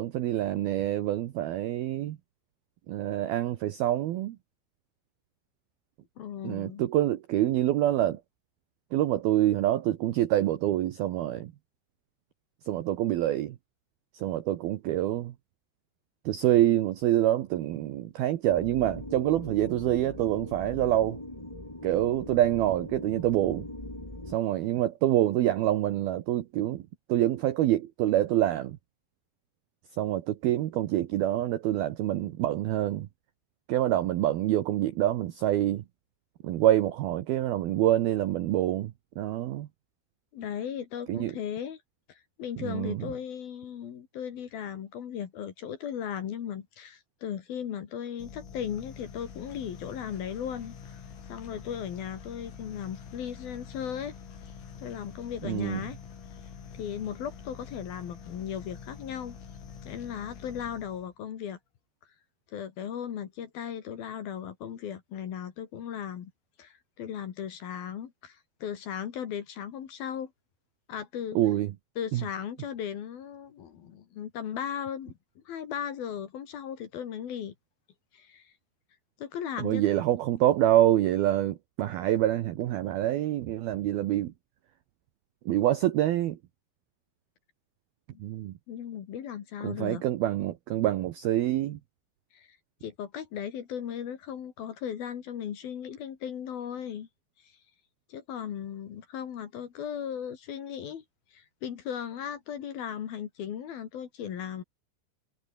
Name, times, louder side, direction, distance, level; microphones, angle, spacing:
voice 1, 0.0-2.2 2.9-4.4 6.4-8.2 8.9-11.5 12.7-13.6 14.1-15.3 16.3-21.2 21.8-23.7 24.3-26.8 27.1-28.8 30.0-33.1 33.7-35.8 36.4-39.7 41.1-41.4 42.6-43.1 55.4-55.8 71.4-71.7 72.1-72.2 79.6-84.3 85.5-86.4 88.2-88.6 89.6-91.8, right 13 dB, 75° right, 2.3 m, -26 dB
voice 2, 6.2-6.8 40.3-41.8 42.1-51.0 51.3-54.1 54.5-54.6 54.8-56.0 56.7-59.4 59.8-61.6 62.5-66.3 66.6-70.3 70.9-71.4 72.0-77.5 78.1-78.5 79.2-79.8 88.7-90.0 92.3-92.5 92.8-97.1 97.4-97.6 98.1-101.0 101.3-104.6, left 9 dB, 55° left, 3.4 m, -37 dB
sound 1, 18.5-24.4, left 1 dB, 5° left, 2.6 m, -41 dB
sound 2, 48.2-61.2, left 7 dB, 90° left, 8.2 m, -46 dB
omnidirectional pair, 5.9 m